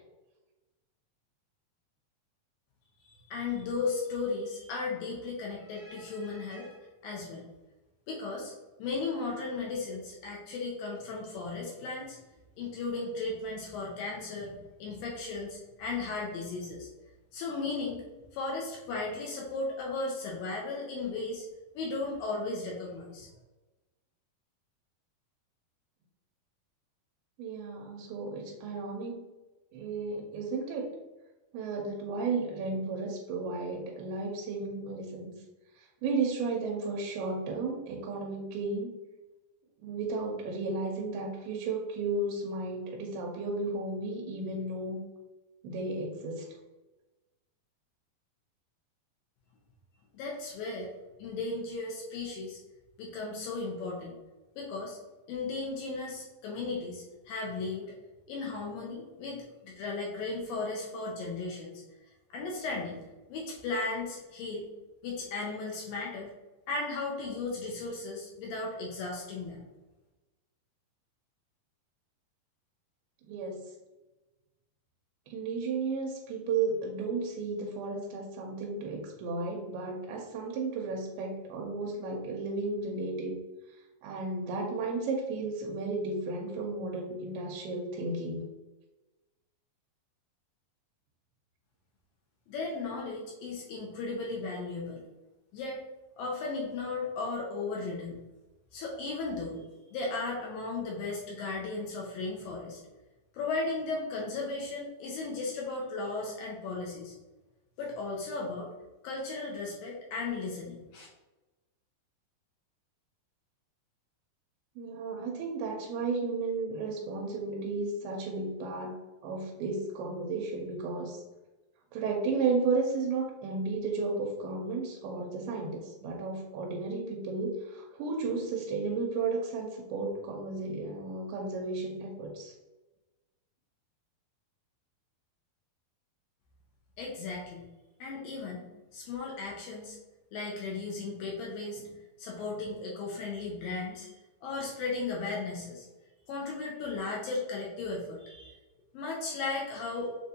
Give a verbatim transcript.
And those stories are deeply connected to human health as well. Because many modern medicines actually come from forest plants, including treatments for cancer, infections, and heart diseases. So, meaning forests quietly support our survival in ways we don't always recognize. Yeah, so it's ironic, eh, isn't it? Uh, that while rainforests provide life saving medicines, we destroy them for short term economic gain without realizing that future cures might disappear before we even know they exist. That's where endangered species become so important because indigenous communities have lived in harmony with ra- like rainforest for generations, understanding which plants heal, which animals matter, and how to use resources without exhausting them. Yes, indigenous people don't see the forest as something to exploit, but as something to respect, almost like a living relative. And that mindset feels very different from modern industrial thinking. Their knowledge is incredibly valuable, yet often ignored or overridden. So, even though they are among the best guardians of rainforest, providing them conservation isn't just about laws and policies, but also about cultural respect and listening. Yeah, I think that's why human responsibility is such a big part of this conversation because protecting rainforests is not only the job of governments or the scientists, but of ordinary people who choose sustainable products and support conversa- uh, conservation efforts. Exactly. And even small actions like reducing paper waste, supporting eco friendly brands, or spreading awarenesses contribute to larger collective effort. Much like how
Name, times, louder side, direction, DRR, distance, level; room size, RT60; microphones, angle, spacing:
voice 1, 3.0-7.5 8.1-8.5 8.8-12.2 12.6-16.9 17.3-18.0 18.3-21.4 21.8-23.3 50.1-50.9 51.2-52.6 53.0-54.2 54.6-55.0 55.3-57.9 58.3-61.8 62.3-63.0 63.3-64.6 65.0-66.3 66.7-69.7 92.5-95.0 95.5-95.8 96.2-98.2 98.7-99.6 99.9-102.8 103.3-107.1 107.8-108.7 109.0-111.1 137.0-137.7 138.0-138.6 138.9-140.0 140.3-141.9 142.2-144.1 144.4-145.9 146.3-148.5 148.9-150.1, left 3 dB, 75° left, -2 dB, 2.3 m, -36 dB
voice 2, 27.4-29.2 29.7-31.0 31.5-35.4 35.7-39.0 39.8-45.0 45.6-46.5 73.3-73.7 75.3-83.4 84.0-88.5 114.8-119.0 119.2-121.2 121.9-132.6, right 3 dB, 90° right, -1 dB, 2.6 m, -33 dB
6.4 x 2.5 x 2.7 m, 1.1 s
omnidirectional pair, 4.4 m